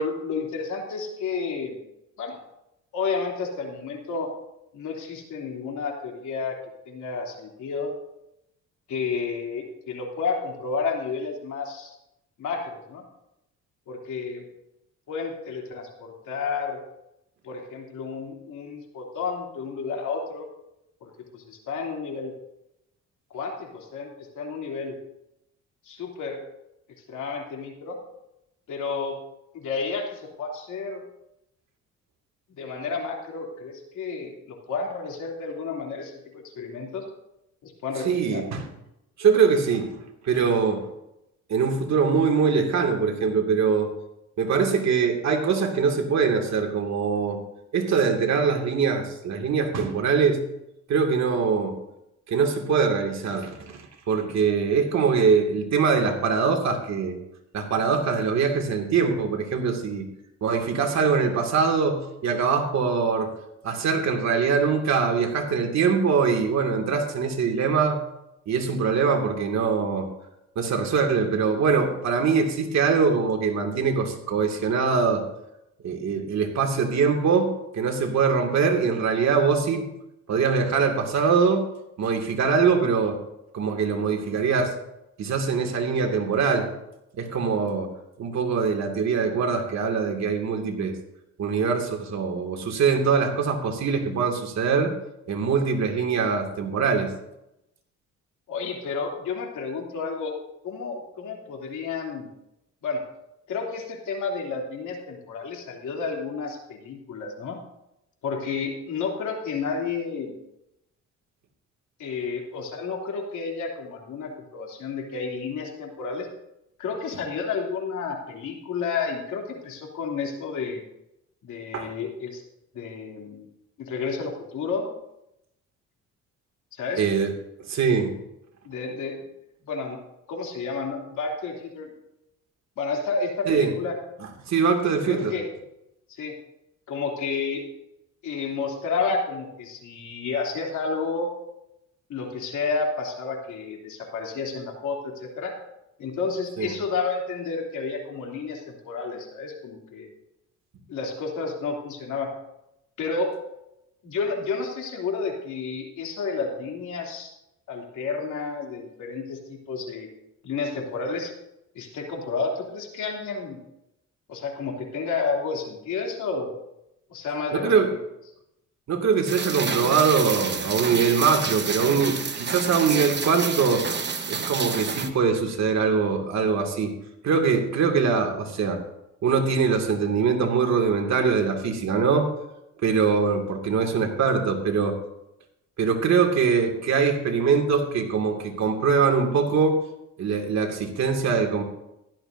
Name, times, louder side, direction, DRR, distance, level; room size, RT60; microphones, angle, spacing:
voice 1, 0.0-1.8 2.2-2.4 2.9-4.3 4.7-6.6 6.8-7.9 8.9-11.9 12.4-13.0 13.9-14.4 15.1-16.8 17.4-20.5 21.0-22.3 23.3-25.0 25.9-26.4 27.1-28.0 28.7-29.2 29.5-31.0 32.6-37.0 37.6-38.4 98.5-100.3 100.6-102.3 102.8-103.0 103.5-107.6 108.2-110.3 112.0-116.3 116.8-120.8 121.4-122.4 122.7-123.5 123.8-124.9 126.8-127.0 128.6-129.2 129.6-130.0 130.3-131.9 132.8-134.0 135.0-135.5 136.1-136.4 136.9-137.6 138.2-141.3 142.1-145.5 146.0-150.1 150.9-152.3 153.0-153.4 154.0-157.3 157.7-160.1 160.4-161.3 161.7-163.6 164.3-166.5 167.1-167.7, left 4 dB, 80° left, 0 dB, 2.9 m, -31 dB
voice 2, 38.0-38.6 39.2-40.0 40.2-40.9 41.5-43.9 44.4-47.4 47.7-50.4 50.9-51.8 52.3-57.2 57.5-60.1 60.4-63.3 63.6-68.0 68.5-70.1 70.6-75.2 75.8-79.9 80.3-81.7 82.0-83.2 83.5-84.7 85.2-86.7 87.2-87.9 88.2-91.0 91.4-94.9 95.3-97.1 121.7-121.9 127.0-127.3 127.7-128.1 133.5-133.7 134.5-135.3 146.6-146.7 167.5-167.9 168.9-173.8 174.3-176.9 177.2-178.8 179.2-182.3 182.8-185.0 185.8-189.8 190.2-191.6, right 5 dB, 65° right, 3 dB, 2.2 m, -23 dB
Rain, 169.3-175.1, right 5 dB, 35° right, 1.1 m, -29 dB
15.5 x 12.5 x 2.6 m, 0.85 s
cardioid pair, 90°, 30 cm